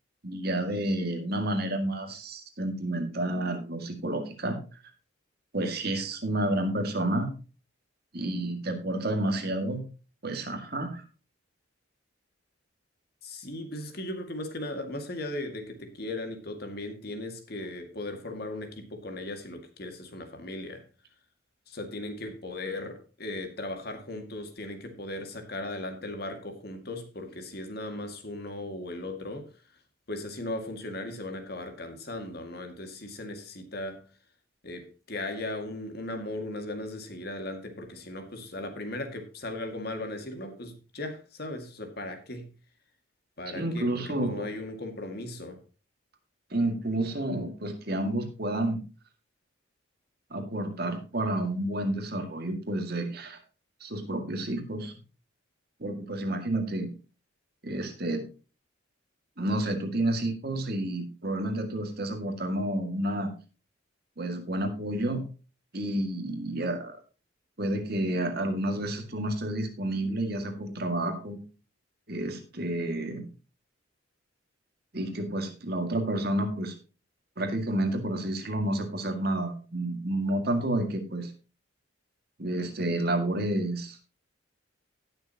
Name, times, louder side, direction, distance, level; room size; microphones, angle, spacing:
voice 1, 0.2-4.8 5.5-7.3 8.1-9.8 10.2-11.0 43.5-44.5 46.5-48.8 50.3-53.4 53.8-54.9 55.8-56.9 57.6-58.2 59.4-63.3 64.2-65.2 65.7-67.0 67.6-71.4 72.1-73.2 74.9-76.7 77.4-81.3 82.4-84.0, right 1 dB, 50° right, 2.1 m, -30 dB
voice 2, 13.2-20.8 21.7-29.5 30.1-34.0 34.6-42.5 43.4-45.6, left 1 dB, 50° left, 2.0 m, -37 dB
18.0 x 6.7 x 2.9 m
head